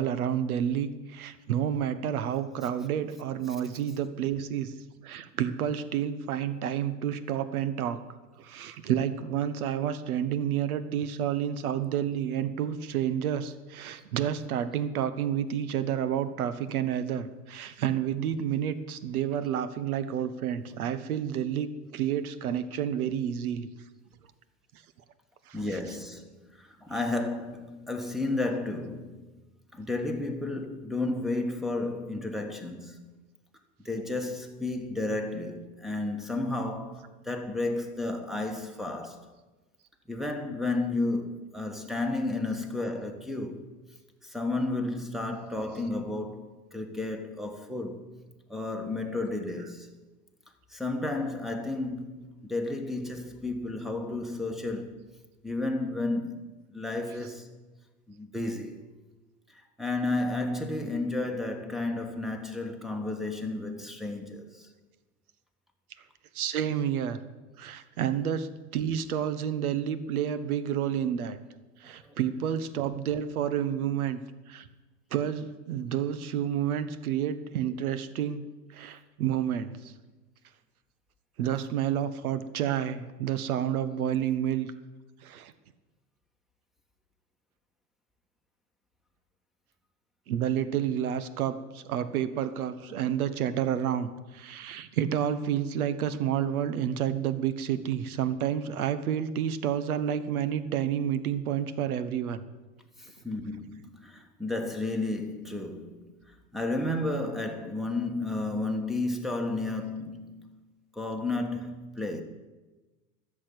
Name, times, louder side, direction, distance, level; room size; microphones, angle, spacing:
voice 1, 0.0-4.7 5.0-8.0 8.4-23.7 24.7-24.8 25.5-26.0 26.9-27.1 45.7-45.9 57.1-57.3 66.3-67.2 67.6-71.4 71.8-74.2 74.5-74.7 75.1-78.4 78.7-79.9 81.4-84.7 85.2-85.5 90.3-102.4, right 9 dB, 65° right, 1.3 m, -30 dB
voice 2, 25.5-29.4 29.7-33.1 33.8-39.2 40.1-43.7 44.2-48.1 48.5-49.9 50.7-55.0 55.4-57.5 58.1-58.9 59.5-64.7 72.0-72.3 103.0-110.6 110.9-112.2, left 2 dB, ahead, 1.7 m, -32 dB
13.0 x 7.4 x 9.4 m
hypercardioid pair, 100°, 47 cm